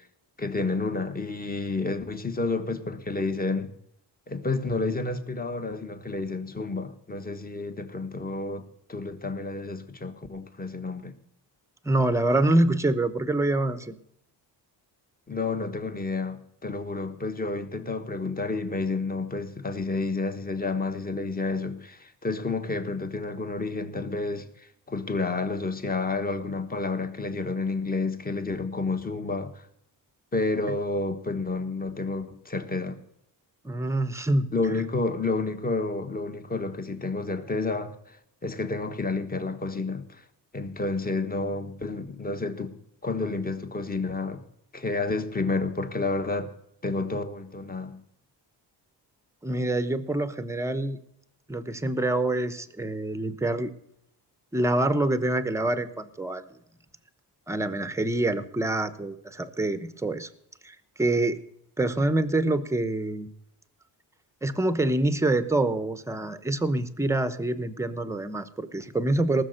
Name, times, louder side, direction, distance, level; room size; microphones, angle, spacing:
voice 1, 0.4-3.7 4.3-11.1 15.3-29.7 30.3-33.0 34.5-38.2 38.4-40.2 40.5-42.7 43.0-44.4 44.7-46.5 46.8-48.0, left 3 dB, 20° left, 1.3 m, -30 dB
voice 2, 11.8-14.0 33.6-34.5 49.4-51.0 51.5-53.7 54.5-56.4 57.5-60.3 60.6-61.4 61.8-63.3 64.4-69.4, right 2 dB, 5° right, 0.9 m, -26 dB
19.0 x 6.8 x 6.5 m
cardioid pair, 130°, 42 cm